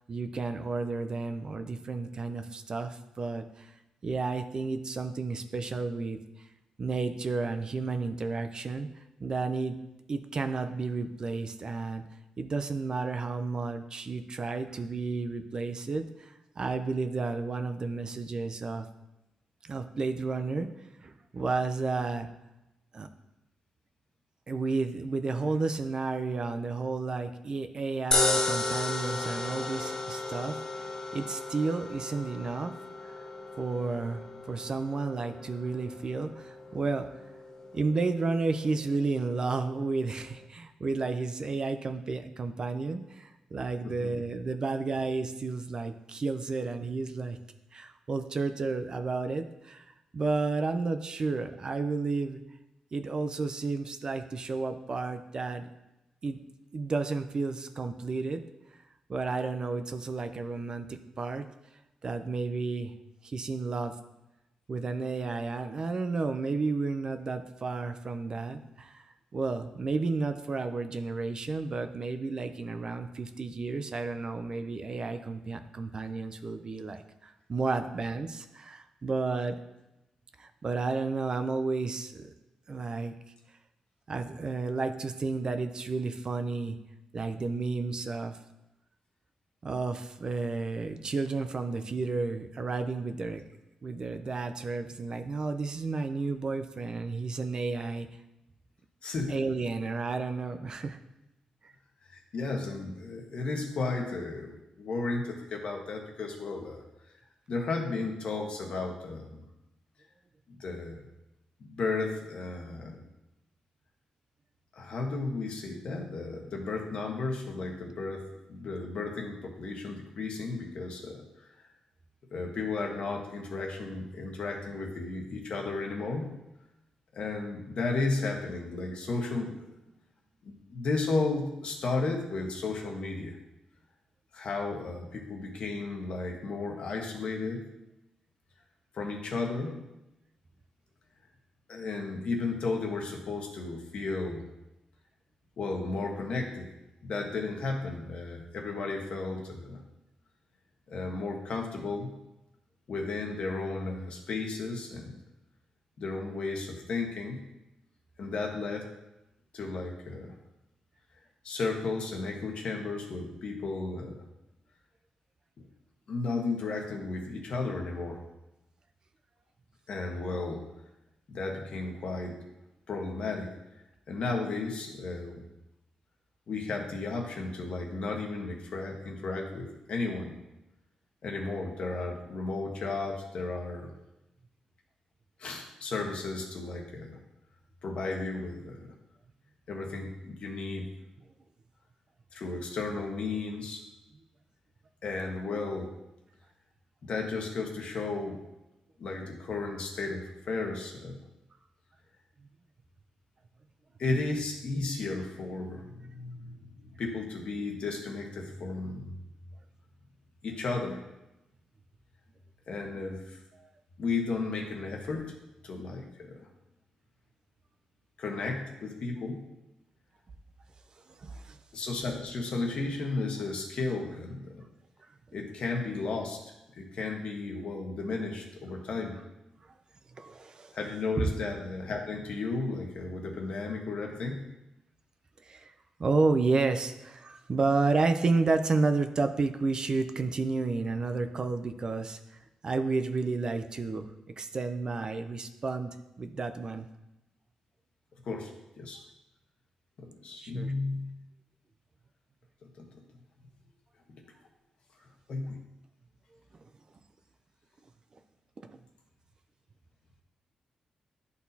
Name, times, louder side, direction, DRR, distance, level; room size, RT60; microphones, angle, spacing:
voice 1, 0.1-3.7 4.0-6.2 6.8-9.7 10.1-12.0 12.4-18.9 19.6-20.7 21.0-22.3 22.9-23.1 24.5-32.7 33.0-33.2 33.6-37.0 37.7-47.4 47.7-49.9 50.1-52.4 52.9-55.6 56.2-56.4 56.7-58.4 59.1-61.4 62.0-62.9 63.2-63.9 64.7-69.0 69.3-79.6 80.4-82.3 82.7-83.1 84.1-86.8 87.1-88.4 89.6-93.4 93.8-98.1 99.3-101.0 101.6-101.7 213.5-213.7 221.1-221.6 230.2-230.7 231.2-231.3 235.5-235.7 236.0-244.1 244.4-246.9 250.4-250.7 258.6-258.8, right 3 dB, 40° right, 9 dB, 0.4 m, -32 dB
sound 1, 28.1-40.4, left 2 dB, 30° left, 0.6 m, -35 dB
voice 2, 99.0-99.3 102.1-106.8 107.5-109.4 110.5-111.0 111.6-113.1 114.7-121.4 122.3-126.3 127.1-129.7 130.4-133.4 134.3-137.7 138.9-139.8 141.7-144.4 145.6-146.7 147.0-149.8 150.9-152.1 152.9-155.2 156.0-157.5 158.2-158.9 159.5-160.3 161.4-164.2 166.1-168.2 169.9-170.7 171.3-172.4 172.9-173.5 174.1-175.4 176.5-180.3 181.2-183.9 185.4-187.2 187.8-188.9 189.7-190.9 192.3-193.8 195.0-195.9 197.0-198.4 199.0-201.2 204.0-209.1 210.4-211.0 212.7-213.4 214.0-215.3 215.6-216.5 218.2-219.4 221.7-224.6 225.3-226.4 226.7-229.2 230.7-234.4 248.2-248.5 248.8-249.0 250.0-251.1 252.6-252.9 255.3-255.6, left 3 dB, 60° left, 1 dB, 1.2 m, -34 dB
11.0 x 4.1 x 2.8 m, 0.94 s
cardioid pair, 110°, 2 cm